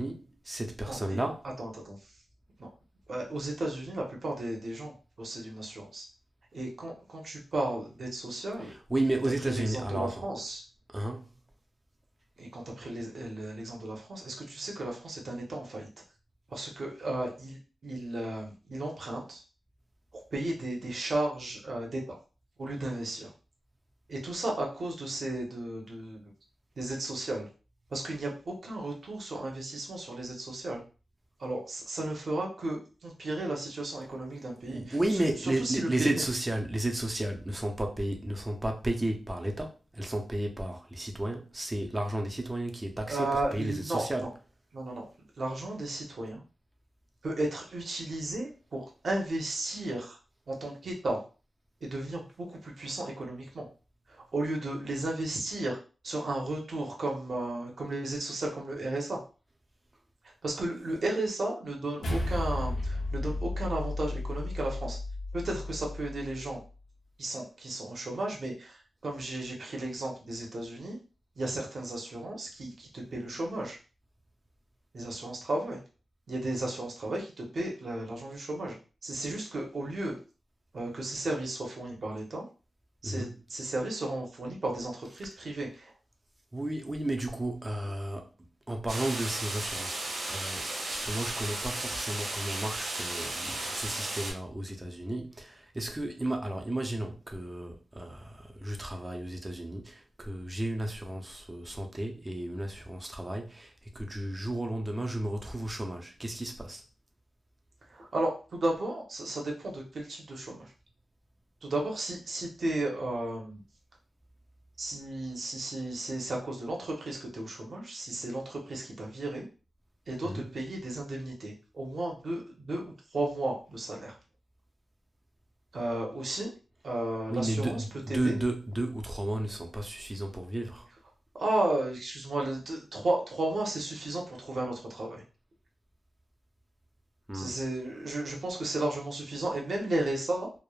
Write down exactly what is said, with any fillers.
cette personne-là... Attends, attends, attends. Non. Ouais, aux États-Unis, la plupart des, des gens possèdent une assurance. Et quand, quand tu parles d'aide sociale... Oui, mais aux États-Unis, alors... en France. Hein? Et quand tu as pris l'exemple de la France, est-ce que tu sais que la France est un État en faillite? Parce que euh, il, il, euh, il emprunte pour payer des, des charges euh, d'État au lieu d'investir. Et tout ça à cause de ces, de, de, des aides sociales. Parce qu'il n'y a aucun retour sur investissement sur les aides sociales. Alors, ça, ça ne fera que empirer la situation économique d'un pays. Oui, mais Surtout les, si les, les aides sociales, les aides sociales ne sont pas payées, ne sont pas payées par l'État. Elles sont payées par les citoyens. C'est l'argent des citoyens qui est taxé euh, pour payer les aides non, sociales. Non, non, non. non. L'argent des citoyens peut être utilisé pour investir en tant qu'État et devenir beaucoup plus puissant économiquement. Au lieu de les investir sur un retour comme, euh, comme les aides sociales, comme le R S A. Parce que le R S A ne donne aucun, ne donne aucun avantage économique à la France. Peut-être que ça peut aider les gens qui sont, qui sont au chômage, mais comme j'ai, j'ai pris l'exemple des États-Unis, il y a certaines assurances qui, qui te paient le chômage. Les assurances travail. Il y a des assurances travail qui te paient la, l'argent du chômage. C'est, c'est juste qu'au lieu euh, que ces services soient fournis par l'État, ces, mmh. ces services seront fournis par des entreprises privées. Oui, oui, mais du coup, euh, en parlant de ces assurances, euh, parce que moi je connais pas forcément comment marche ce, ce système-là aux États-Unis. Est-ce que, ima- alors imaginons que euh, je travaille aux États-Unis, que j'ai une assurance santé et une assurance travail, et que du jour au lendemain je me retrouve au chômage. Qu'est-ce qui se passe? Alors, tout d'abord, ça, ça dépend de quel type de chômage. Tout d'abord, si, si t'es, euh, si, si, si c'est, c'est à cause de l'entreprise que tu es au chômage, si c'est l'entreprise qui t'a viré, elle doit te Mmh. payer des indemnités, au moins deux, deux ou trois mois de salaire. Euh, aussi, euh, Oui, mais deux, l'assurance peut deux, t'aider. deux, deux ou trois mois ne sont pas suffisants pour vivre. Ah, excuse-moi, le deux- trois, trois mois, c'est suffisant pour trouver un autre travail. C'est, Hmm. c'est- je, je pense que c'est largement suffisant. Et même les R S A,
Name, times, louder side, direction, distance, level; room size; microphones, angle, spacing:
voice 1, 0.0-1.5 8.6-10.2 10.9-11.3 34.7-44.3 83.0-83.4 86.5-88.3 88.7-106.8 120.2-120.5 127.3-130.9 137.3-137.6, right 1 dB, 15° right, 0.4 m, -33 dB
voice 2, 0.8-1.2 1.6-1.9 2.6-2.7 3.1-6.0 6.5-8.7 9.5-10.6 12.4-15.9 16.5-19.4 20.3-22.2 22.6-23.3 24.1-26.3 26.8-27.5 27.9-30.8 31.4-35.0 35.4-36.2 43.1-44.3 44.7-45.1 45.4-46.4 47.2-50.2 50.5-51.2 51.8-53.7 54.1-55.8 56.0-59.2 60.2-65.0 65.3-66.6 67.2-71.0 71.4-73.8 74.9-75.8 76.3-78.8 79.0-80.2 80.7-82.4 83.0-85.9 107.9-110.7 111.6-113.6 114.8-119.5 120.1-124.1 125.7-126.5 126.8-128.4 131.4-135.2 137.3-140.5, right 1 dB, 50° right, 0.7 m, -34 dB
sound 1, 62.0-66.6, left 2 dB, 80° left, 0.7 m, -34 dB
sound 2, 88.9-94.3, right 2 dB, 85° right, 1.1 m, -35 dB
3.0 x 2.0 x 2.3 m
wide cardioid pair, 135°, 0 cm